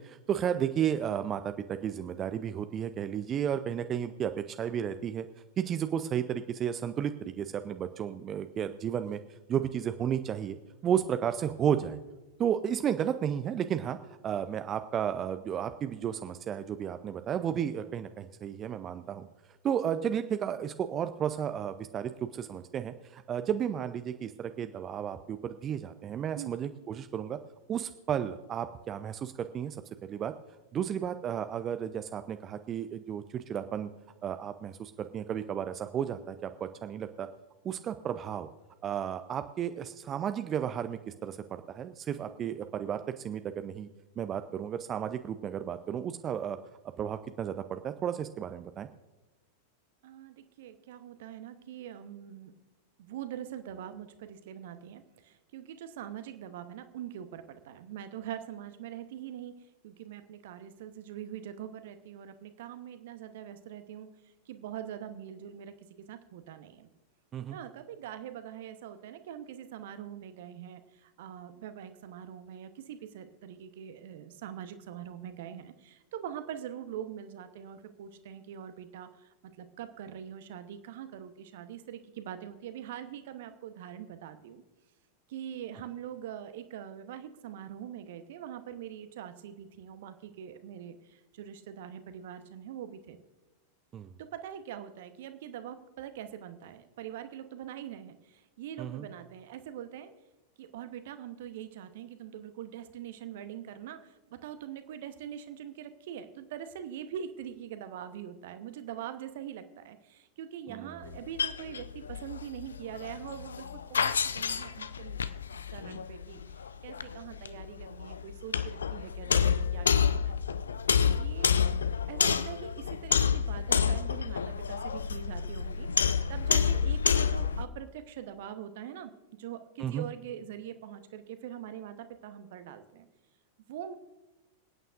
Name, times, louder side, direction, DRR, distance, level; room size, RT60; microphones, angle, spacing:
voice 1, 0.0-5.3 5.6-9.2 9.5-10.6 10.8-12.0 12.4-19.3 19.6-27.4 27.7-29.8 30.0-30.3 30.7-33.9 34.2-37.3 37.6-38.5 38.8-43.9 44.2-46.6 47.0-48.9 67.3-67.6 93.9-94.1 98.8-99.0 110.7-111.0 129.8-130.0, right 9 dB, 30° right, 9 dB, 0.5 m, -33 dB
voice 2, 50.0-52.5 53.0-59.5 59.8-64.1 64.5-65.7 66.1-66.9 67.5-84.6 85.3-93.2 94.2-100.1 100.6-115.2 115.5-120.3 121.0-121.7 122.1-129.1 129.4-133.1 133.7-133.9, right 10 dB, 55° right, 10 dB, 1.0 m, -43 dB
sound 1, 111.0-127.7, left 7 dB, 70° left, 0.4 m, -29 dB
27.0 x 9.0 x 2.5 m, 1.2 s
figure-of-eight pair, 90°, 0 cm